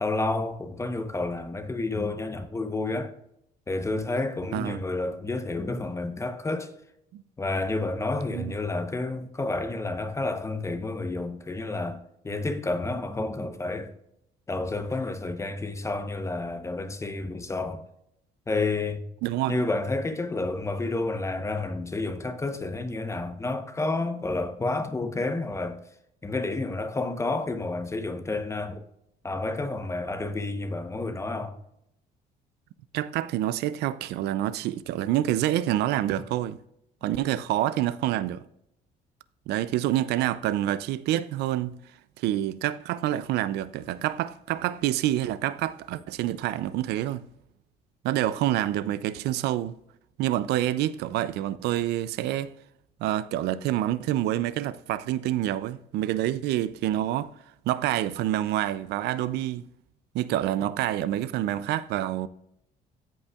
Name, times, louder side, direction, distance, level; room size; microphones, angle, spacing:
voice 1, 0.0-3.1 3.7-6.7 7.4-13.9 14.5-17.8 18.5-19.0 19.5-25.8 26.2-28.8 29.2-31.5, left 2 dB, 15° left, 0.8 m, -30 dB
voice 2, 4.5-4.8 7.1-7.2 8.3-8.5 19.2-19.6 32.9-36.6 37.0-38.4 39.5-41.8 42.2-47.3 48.0-49.8 50.2-52.5 53.0-57.3 57.7-59.7 60.1-62.3, right 13 dB, 80° right, 0.4 m, -27 dB
13.5 x 5.4 x 2.3 m
cardioid pair, 110°, 17 cm